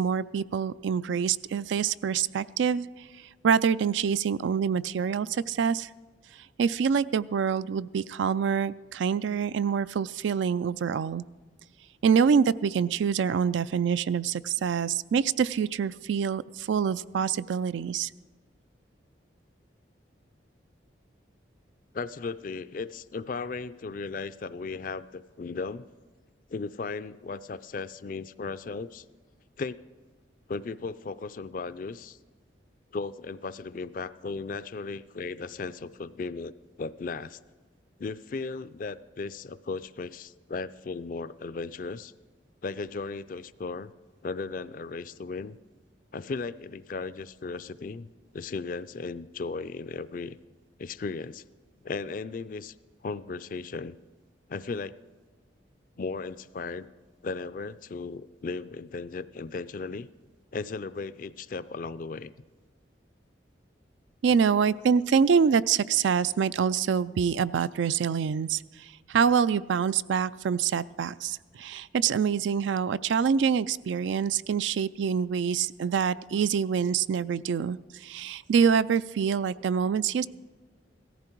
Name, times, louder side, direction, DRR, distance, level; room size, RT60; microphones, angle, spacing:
voice 1, 0.0-2.8 3.4-5.9 6.6-11.2 12.0-18.1 64.2-80.3, right 7 dB, 85° right, 17 dB, 0.3 m, -26 dB
voice 2, 21.9-25.9 26.5-29.0 29.6-29.8 30.5-32.2 32.9-37.4 38.0-42.1 42.6-43.9 44.2-45.6 46.1-48.1 48.3-50.4 50.8-51.4 51.8-52.7 53.0-54.0 54.5-54.9 56.0-56.9 57.2-60.1 60.5-62.3, left 4 dB, 45° left, 16 dB, 0.4 m, -36 dB
17.0 x 14.5 x 4.6 m, 1.4 s
head